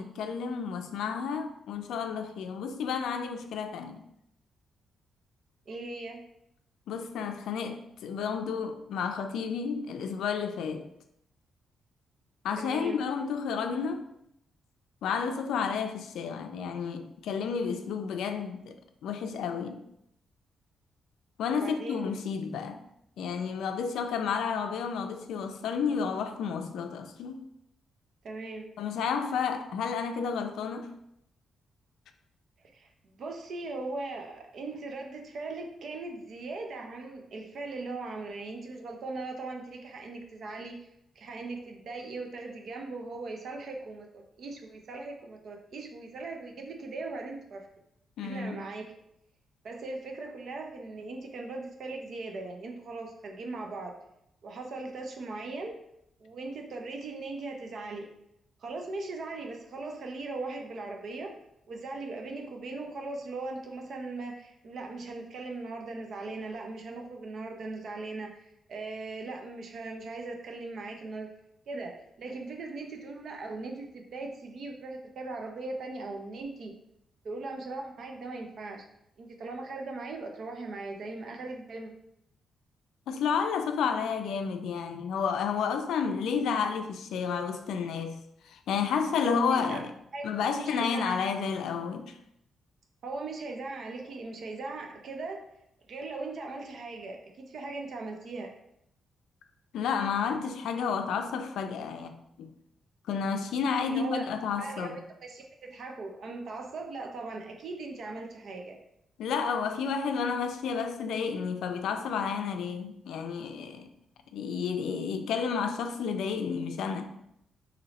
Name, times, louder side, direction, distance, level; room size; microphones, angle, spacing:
voice 1, 0.0-4.0 6.9-10.9 12.4-14.1 15.0-19.8 21.4-22.8 23.2-27.5 28.8-30.9 48.2-48.6 83.1-89.9 90.2-92.2 99.7-102.5 103.1-105.0 109.2-113.9 114.3-117.2, left 6 dB, 90° left, 0.4 m, -31 dB
voice 2, 5.7-6.2 12.6-13.1 21.6-22.0 28.2-28.7 32.7-40.9 41.2-47.7 48.2-48.9 49.6-53.9 54.4-55.8 56.2-58.1 58.6-61.3 61.7-71.3 71.7-76.8 77.2-78.8 79.2-81.9 89.2-89.8 90.1-91.0 93.0-95.4 95.9-98.5 103.7-104.3 104.6-108.8, right 3 dB, 65° right, 0.6 m, -39 dB
3.0 x 2.7 x 4.1 m
cardioid pair, 95°, 0 cm